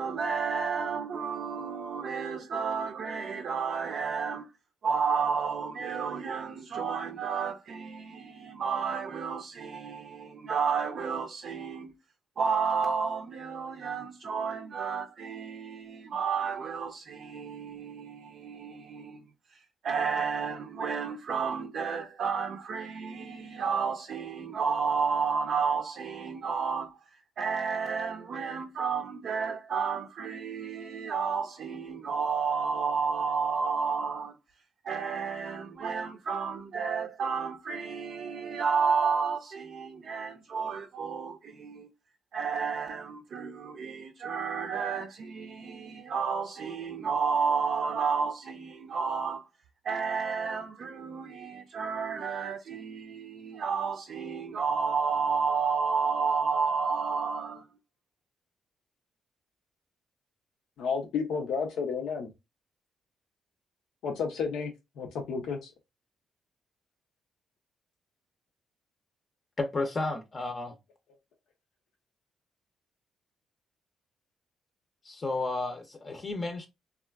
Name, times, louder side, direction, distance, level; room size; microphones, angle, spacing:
voice 1, 0.0-4.5 4.8-11.9 12.4-34.4 34.8-41.9 42.3-49.4 49.8-57.7, right 5 dB, 65° right, 0.4 m, -31 dB
voice 2, 60.8-62.3 64.0-64.7 65.0-65.7, left 5 dB, 80° left, 0.5 m, -31 dB
voice 3, 69.6-70.8 75.0-76.7, left 2 dB, 40° left, 0.6 m, -32 dB
3.5 x 2.4 x 2.2 m
cardioid pair, 75°, 0 cm